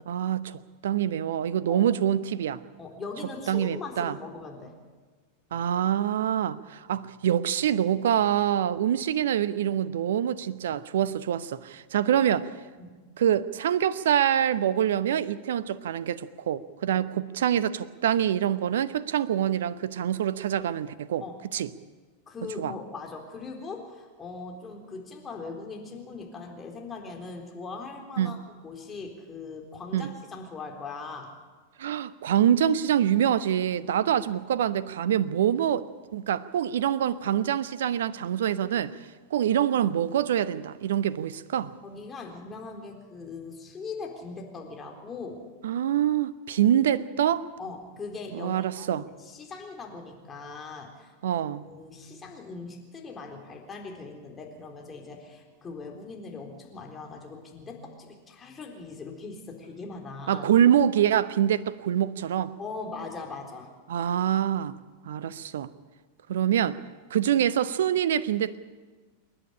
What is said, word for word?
아, 적당히 매워. 이거 너무 어, 좋은 팁이야. 어, 여기는 적당히 추운 맛으로 맵다. 먹으면 돼. 아, 아, 역시 너가 음식이나 요리 이런 거 너무 진짜 좋았어, 좋았어. 자, 그러면 음. 그 삼겹살 먹으려면 이태원 쪽 가는 게 좋고, 그 다음에 곱창에서 적당히 이런 거는 효창공원이랑 그 장소로 찾아가면 되고, 어, 그치? 그, 그, 어, 좋아. 맞아. 그리고, 어, 좀 그 친구가 외국인 친구니까 내 생각에는 좋아할 만한 응, 곳이 그 응. 광장시장 좋아할 거야. 광장시장 유명하지. 나도 아직 못 가봤는데 가면 뭐 뭐, 그러니까 꼭 이런 건 광장시장이란 장소에서는 꼭 이런 거는 먹어줘야 된다. 이런 게 뭐 있을까? 거기가 유명한 게 그 순이네 빈대떡이라고, 아, 빈대떡? 어, 그게 어, 여기가 이제 알았어. 시장이다 보니까 어, 그 시장 음식들이 많이 발달이 돼 있는데 그러면서 이제 그 외국인들이 엄청 많이 와가지고 빈대떡집이 쫙 이렇게 있어 되게 아, 많아. 골목이야. 빈대떡 골목처럼. 어, 맞아, 맞아. 아, 알았어. 그러면 그 중에서 순이네 빈대떡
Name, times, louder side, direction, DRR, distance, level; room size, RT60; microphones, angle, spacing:
voice 1, 0.1-2.6 3.5-4.1 5.5-12.5 13.2-21.2 21.5-21.7 22.6-22.7 28.2-28.3 29.9-30.1 31.8-35.9 36.1-38.9 39.3-41.7 45.6-47.5 48.3-49.1 51.2-51.6 60.3-62.5 63.9-64.8 65.0-65.7 66.3-66.8 67.1-68.6, right 10 dB, 60° right, 17 dB, 0.8 m, -25 dB
voice 2, 2.8-4.7 12.8-13.0 16.9-17.0 21.2-21.3 22.3-28.4 28.6-31.3 41.8-45.4 47.6-51.1 51.6-60.5 62.6-63.7, left 4 dB, 20° left, 2 dB, 3.9 m, -40 dB
27.0 x 11.0 x 10.0 m, 1.4 s
figure-of-eight pair, 90°, 0 cm